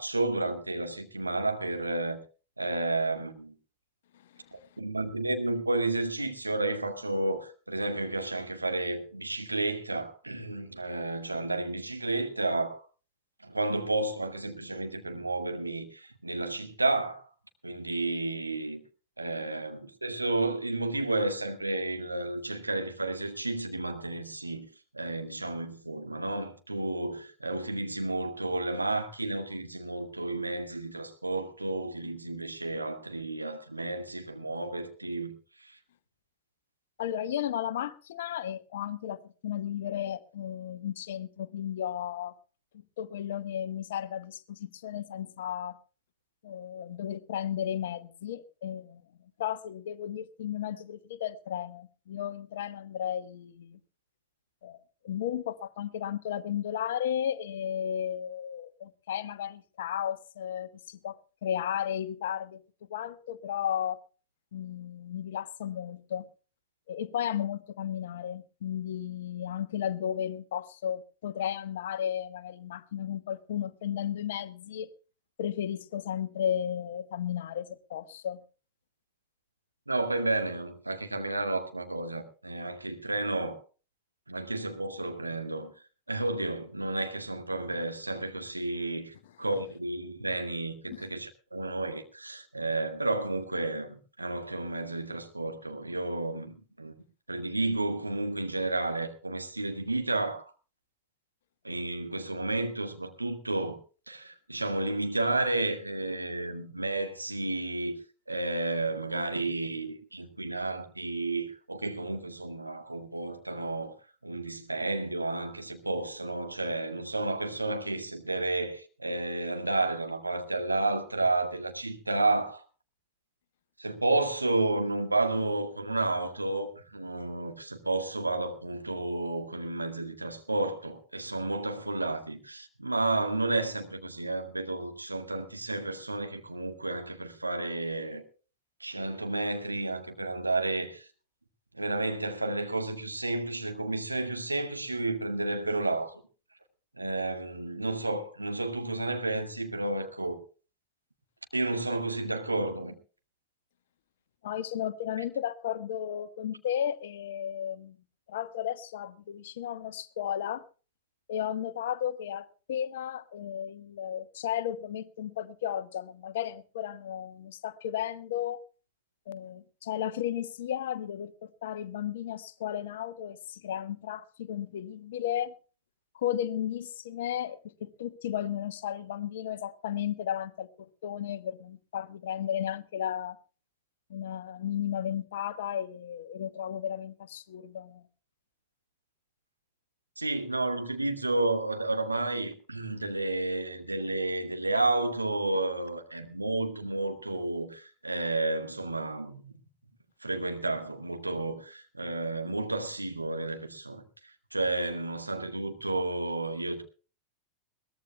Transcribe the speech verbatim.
solo durante la settimana per, ehm, mantenendo un po' l'esercizio. Ora io faccio, per esempio, mi piace anche fare bicicletta, eh, cioè andare in bicicletta quando posso, anche semplicemente per muovermi nella città. Quindi eh, stesso, il motivo è sempre il cercare di fare esercizio e di mantenersi, eh, diciamo, in forma, no? Tu eh, utilizzi molto le macchine, utilizzi molto i mezzi di trasporto, utilizzi invece altri, altri mezzi per muoverti. Allora, io non ho la macchina e ho anche la fortuna di vivere eh, in centro, quindi ho tutto quello che mi serve a disposizione senza eh, dover prendere i mezzi. Eh, però se devo dirti il mio mezzo preferito è il treno. Io in treno andrei eh, ovunque, ho fatto anche tanto la pendolare e ok, magari il caos eh, che si può creare, i ritardi e tutto quanto, però mi, mi rilassa molto. E, e poi amo molto camminare, quindi anche laddove mi posso, potrei andare magari in macchina con qualcuno prendendo i mezzi, preferisco sempre camminare se posso. No, fai bene, anche camminare è un'ottima cosa. Eh, anche il treno, anche se posso lo prendo. Eh, oddio, non è che sono proprio sempre così comodi i treni che, che c'è da noi, eh, però comunque è un ottimo mezzo di trasporto. Io mh, prediligo comunque in generale come stile di vita in questo momento soprattutto diciamo limitare eh, mezzi eh, magari inquinanti o che comunque insomma comportano un dispendio anche se possono, cioè non sono una persona che se deve eh, andare da una parte all'altra della città se posso non vado con un'auto, eh, se posso vado appunto con il mezzo di trasporto e sono molto affollati, ma non è sempre così, eh. Vedo ci sono tantissime persone che comunque anche per fare cento metri, anche per andare veramente a fare le cose più semplici, le commissioni più semplici, prenderebbero l'auto. Ehm, non so, non so tu cosa ne pensi, però ecco, io non sono così d'accordo. No, io sono pienamente d'accordo con te e tra l'altro adesso abito vicino a una scuola e ho notato che appena eh, il cielo promette un po' di pioggia, ma magari ancora non, non sta piovendo, eh, c'è la frenesia di dover portare i bambini a scuola in auto e si crea un traffico incredibile, code lunghissime, perché tutti vogliono lasciare il bambino esattamente davanti al portone per non fargli prendere neanche la una minima ventata e, e lo trovo veramente assurdo. Sì, no, l'utilizzo oramai delle, delle- delle auto eh, è molto molto eh, insomma frequentato, molto, eh, molto assiduo nelle persone. Cioè, nonostante tutto, io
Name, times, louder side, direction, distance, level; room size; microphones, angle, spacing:
voice 1, 0.0-2.2 2.6-3.5 4.8-12.8 13.4-17.3 17.6-18.8 19.2-24.7 24.9-35.3 35.6-35.8 79.9-83.6 84.3-85.7 86.1-96.9 97.3-100.5 101.6-103.8 104.1-107.9 108.3-113.9 114.2-122.6 123.8-138.2 138.8-141.1 141.7-146.1 147.0-150.4 151.5-152.9 190.2-199.5 200.2-204.0 204.5-206.8, right 2 dB, 85° right, 2.1 m, -31 dB
voice 2, 37.0-42.3 43.0-45.8 46.4-49.0 49.4-53.8 54.6-54.8 55.0-61.2 61.4-62.6 62.9-64.0 64.5-66.3 66.9-74.9 75.4-78.4 90.9-91.1 154.4-158.0 158.3-160.6 161.3-168.6 169.3-175.5 176.1-183.4 184.1-188.0, left 10 dB, 60° left, 1.1 m, -34 dB
22.5 x 17.5 x 2.2 m
figure-of-eight pair, 90°, 0 cm